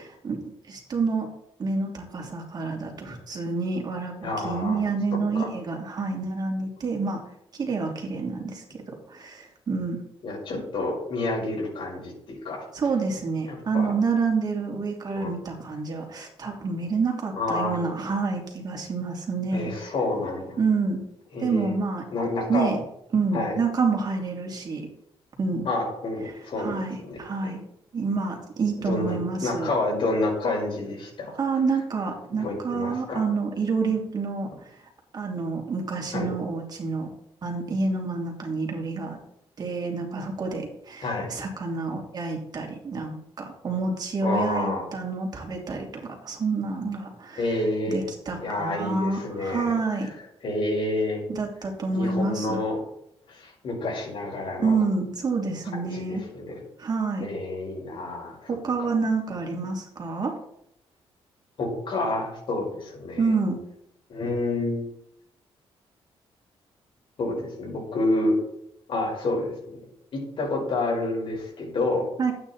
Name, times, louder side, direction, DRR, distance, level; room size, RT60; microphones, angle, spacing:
voice 1, 0.7-1.3 1.6-7.2 7.6-8.8 9.1-10.0 12.7-19.7 20.6-21.0 21.4-22.0 22.5-22.8 23.1-24.8 25.4-25.6 26.6-27.6 27.9-29.7 31.4-34.5 35.1-37.1 37.4-39.2 39.6-47.4 47.9-50.1 51.3-52.6 54.6-56.2 56.8-57.3 58.5-60.3 63.2-63.6 72.2-72.3, right 4 dB, 40° right, 1 dB, 2.9 m, -28 dB
voice 2, 4.2-5.5 10.2-12.6 13.5-13.9 15.1-15.3 17.3-17.8 19.5-20.6 21.3-21.7 22.1-22.7 23.3-23.5 25.6-27.2 27.4-27.5 28.8-31.4 32.3-33.2 36.1-36.3 41.0-41.3 44.2-44.8 47.4-48.1 48.4-50.1 50.4-51.3 51.9-52.8 53.3-54.8 55.9-56.6 57.2-59.0 61.6-63.3 64.1-64.9 67.2-68.4 68.9-69.8 70.1-72.1, left 2 dB, 55° left, -2 dB, 5.1 m, -29 dB
11.5 x 9.1 x 4.3 m, 0.74 s
cardioid pair, 120°, 10 cm